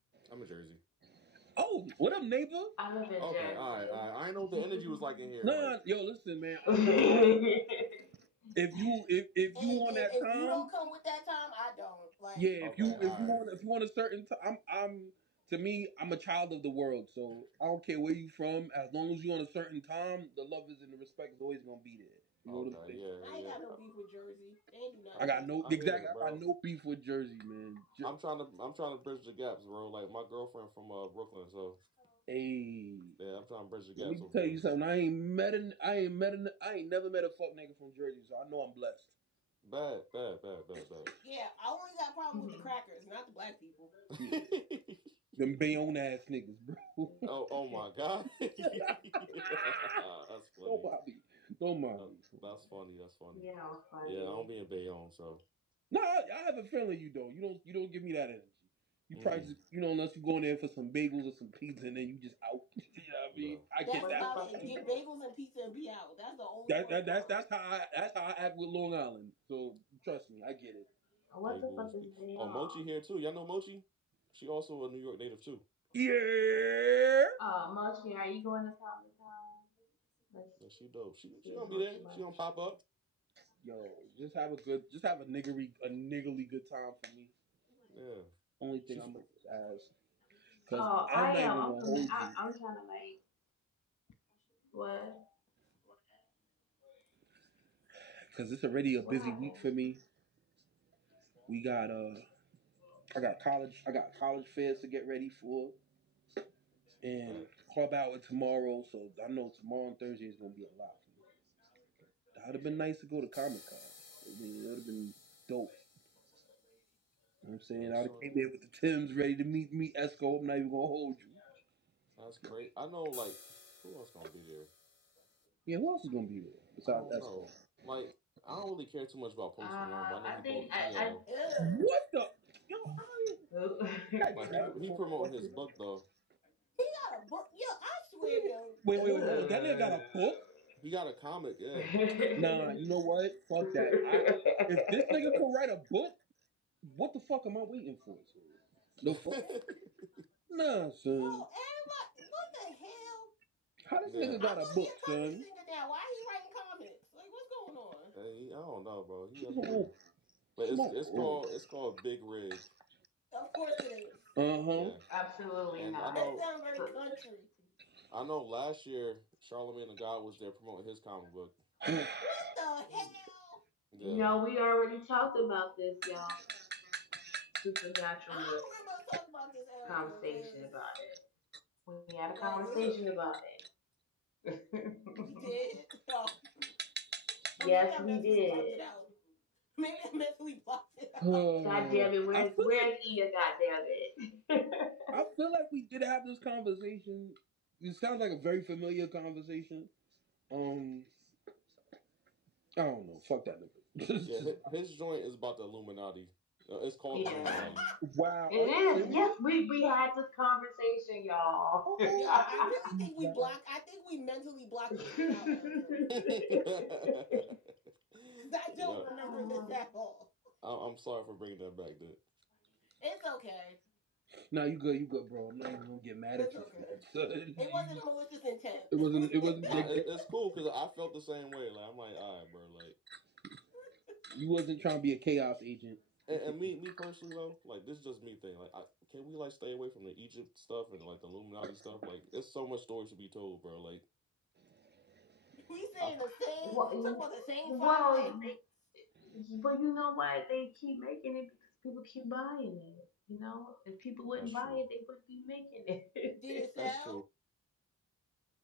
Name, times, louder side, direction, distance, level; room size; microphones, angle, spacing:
voice 1, 0.3-0.8 3.2-5.7 12.6-13.4 22.5-23.6 25.1-25.2 25.6-26.4 28.0-31.8 33.2-34.6 39.6-41.1 44.1-45.0 47.2-48.7 49.6-50.8 52.0-52.1 52.4-53.5 54.1-55.4 59.1-59.5 63.3-63.6 71.4-71.9 72.3-73.8 74.3-75.6 80.6-82.8 87.9-88.3 88.9-89.1 107.2-107.5 117.7-118.3 122.2-123.4 123.8-124.7 126.8-127.4 127.8-128.1 128.4-131.2 134.4-136.0 140.8-141.9 149.0-150.1 154.1-154.4 158.1-159.9 160.6-162.6 164.7-165.0 165.8-166.4 168.1-171.5 173.9-174.3 204.3-206.3 206.7-207.8 216.1-217.4 218.1-218.5 218.8-219.0 220.6-222.2 229.6-232.9 236.3-244.0 246.0-246.1 254.3-254.8 256.8-257.2, right 2 dB, 15° right, 0.8 m, -43 dB
voice 2, 1.3-2.7 5.4-7.3 8.6-10.6 12.4-15.1 15.5-22.1 22.5-23.0 25.2-28.1 32.3-33.1 34.0-38.9 40.8-41.2 44.2-44.3 45.4-47.1 48.6-50.0 50.6-51.2 51.6-52.2 55.9-58.4 59.1-64.5 66.7-70.8 75.9-77.4 83.6-87.3 88.6-89.8 90.4-92.3 97.9-100.0 101.5-102.3 103.1-105.7 106.4-106.5 107.0-110.9 112.3-113.9 114.3-115.1 115.5-115.7 117.4-121.3 122.4-122.5 124.2-124.3 125.7-127.6 128.5-128.6 131.4-132.3 132.7-133.4 134.2-135.5 138.2-138.5 138.8-140.4 142.4-144.2 144.7-146.1 146.8-148.5 149.0-149.4 150.5-151.4 153.8-155.4 159.3-160.1 160.7-161.4 162.5-162.7 163.4-163.9 164.4-164.9 167.9-168.1 171.8-172.5 176.0-178.1 178.4-178.6 180.9-181.1 182.5-182.9 185.5-185.6 186.6-187.9 189.8-190.0 191.2-192.8 195.1-197.3 197.8-199.9 200.5-201.1 202.8-203.7 203.9-204.5 207.6-207.7 208.1-209.3 211.9-213.5 224.3-226.5 226.9-227.9 228.9-230.0 233.1-233.6 234.2-236.0 241.6-241.7, right 6 dB, 35° right, 0.4 m, -36 dB
voice 3, 2.8-4.0 4.5-5.0 6.5-8.1 8.4-8.9 42.3-42.7 44.0-44.1 47.1-47.2 47.7-47.8 48.7-48.8 53.3-54.5 64.0-65.0 71.3-72.8 77.4-79.6 80.3-80.5 81.4-82.1 83.8-84.0 90.7-93.1 94.7-95.2 99.1-99.6 102.8-103.0 129.6-131.2 133.5-134.7 135.0-135.1 139.0-140.4 141.7-142.8 143.6-145.4 165.1-166.3 166.8-167.0 174.0-176.4 177.6-178.6 179.8-181.2 181.9-183.6 184.4-185.5 187.6-188.8 191.6-195.2 207.1-207.7 208.5-212.8 214.9-217.4 219.1-219.8 246.6-247.2 247.7-248.5 248.9-251.5 251.8-256.9, left 4 dB, 85° left, 1.5 m, -35 dB
voice 4, 9.6-12.5 23.2-25.5 41.2-43.9 63.9-67.2 84.2-84.4 95.9-96.0 101.4-101.5 110.6-110.7 116.6-116.8 131.3-131.9 133.0-133.1 136.8-138.7 149.4-149.5 151.1-153.3 154.4-158.1 163.3-164.1 166.1-167.5 172.2-173.6 178.3-180.7 182.4-183.1 185.2-186.3 187.6-189.0 189.8-191.4 195.2-195.3 207.2-208.0 212.1-216.0 218.3-220.2 223.0-223.8 226.4-227.0 227.6-228.9 229.1-229.8 230.2-230.3 233.7-234.4 245.7-246.8 247.0-248.5 256.4-257.2, left 1 dB, 25° left, 2.3 m, -42 dB
sound 1, 113.3-116.8 123.1-125.4, left 4 dB, 60° left, 2.6 m, -56 dB
7.7 x 6.1 x 2.2 m
wide cardioid pair, 180°, 29 cm